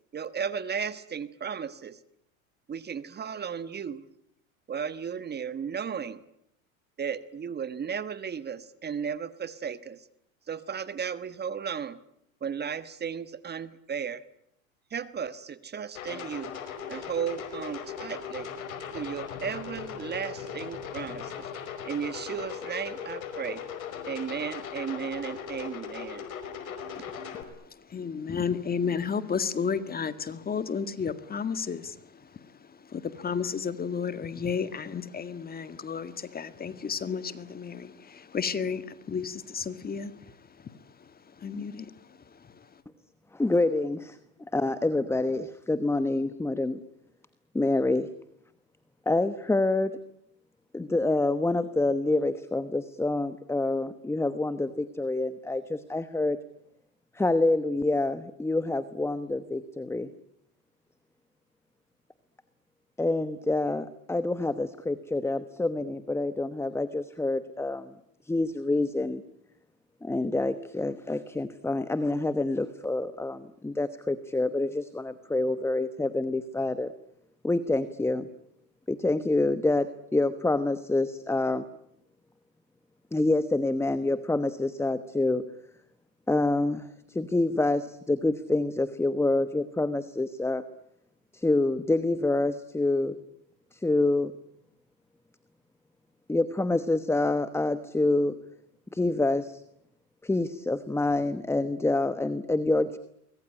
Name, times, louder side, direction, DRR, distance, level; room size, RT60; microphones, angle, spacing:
voice 1, 0.1-2.0 2.7-4.0 4.7-6.2 7.0-10.0 10.5-12.0 12.4-14.2 14.9-16.5 16.9-18.5 18.9-21.5 21.8-23.6 24.1-26.2, right 7 dB, 25° right, 14 dB, 1.3 m, -34 dB
sound 1, 16.0-27.4, left 7 dB, 85° left, 5.2 m, -38 dB
voice 2, 26.9-42.8, left 6 dB, 20° left, 12 dB, 1.9 m, -33 dB
voice 3, 43.3-44.2 44.5-46.8 47.5-48.1 49.1-50.0 50.7-56.4 57.1-60.1 63.0-68.0 68.2-69.2 70.0-76.9 77.4-78.3 78.9-81.6 83.1-85.5 86.3-90.6 91.3-93.2 93.7-94.3 96.3-98.4 98.9-99.6 100.2-103.0, left 2 dB, 5° left, 13 dB, 1.1 m, -27 dB
24.0 x 21.0 x 10.0 m, 0.76 s
hypercardioid pair, 105°, 41 cm